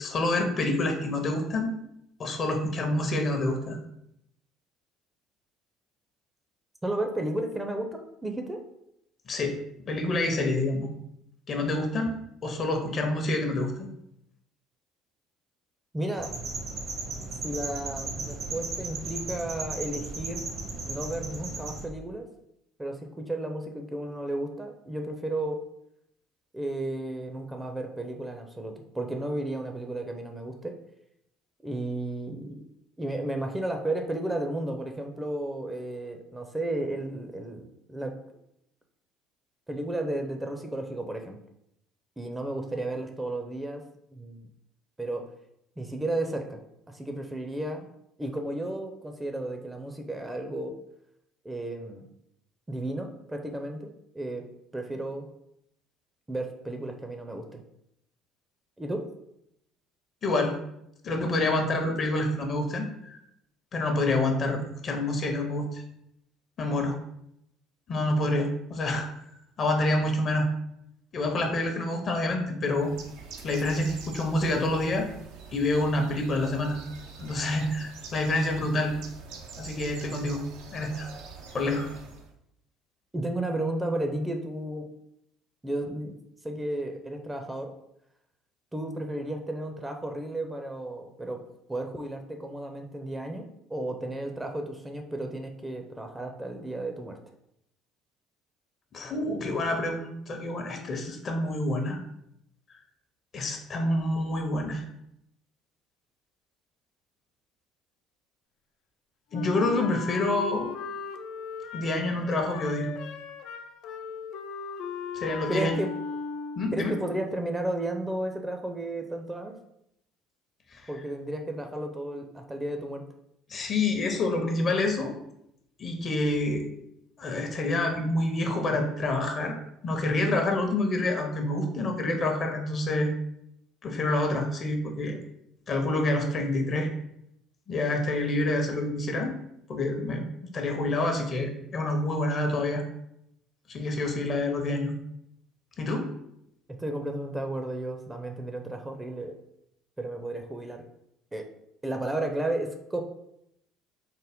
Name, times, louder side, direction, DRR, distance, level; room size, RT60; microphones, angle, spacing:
voice 1, 0.0-1.8 2.2-3.8 9.3-9.6 9.9-10.9 11.5-13.9 60.2-60.6 61.0-63.2 63.7-65.8 66.6-66.9 67.9-69.1 69.6-70.5 71.1-72.9 73.4-75.1 75.5-76.8 77.2-78.9 79.6-80.4 80.7-81.1 81.5-81.9 98.9-102.0 103.3-104.8 109.3-110.7 111.7-112.9 115.1-115.8 116.6-117.0 120.7-120.8 123.5-125.1 125.8-126.7 127.2-129.5 129.8-133.1 133.8-135.2 135.7-136.9 137.7-139.4 139.7-142.8 143.7-144.9 145.8-146.1, left 2 dB, 45° left, 4 dB, 0.7 m, -27 dB
voice 2, 6.8-8.6 15.9-16.3 17.4-20.4 20.9-22.3 22.8-25.6 26.5-30.8 31.6-32.6 33.0-38.1 39.7-41.4 42.2-43.8 44.1-44.4 45.0-45.2 45.8-46.6 46.9-47.9 48.2-50.8 51.4-52.1 52.7-53.9 54.1-54.4 54.7-55.3 56.3-57.6 58.8-59.1 83.1-84.9 85.6-86.1 86.4-87.7 88.7-91.4 91.7-97.2 115.5-115.9 116.7-119.6 120.9-123.0 146.8-149.4 150.0-150.8 151.3-151.4 151.8-153.0, right 1 dB, 15° right, 4 dB, 0.5 m, -33 dB
sound 1, 16.2-21.8, right 3 dB, 55° right, 0.9 m, -36 dB
Bird, 72.7-82.3, right 5 dB, 75° right, 0.5 m, -45 dB
Wind instrument woodwind instrument, 109.3-116.9, left 6 dB, 65° left, 0.3 m, -37 dB
3.7 x 2.1 x 3.5 m, 0.77 s
hypercardioid pair, 65°, 0 cm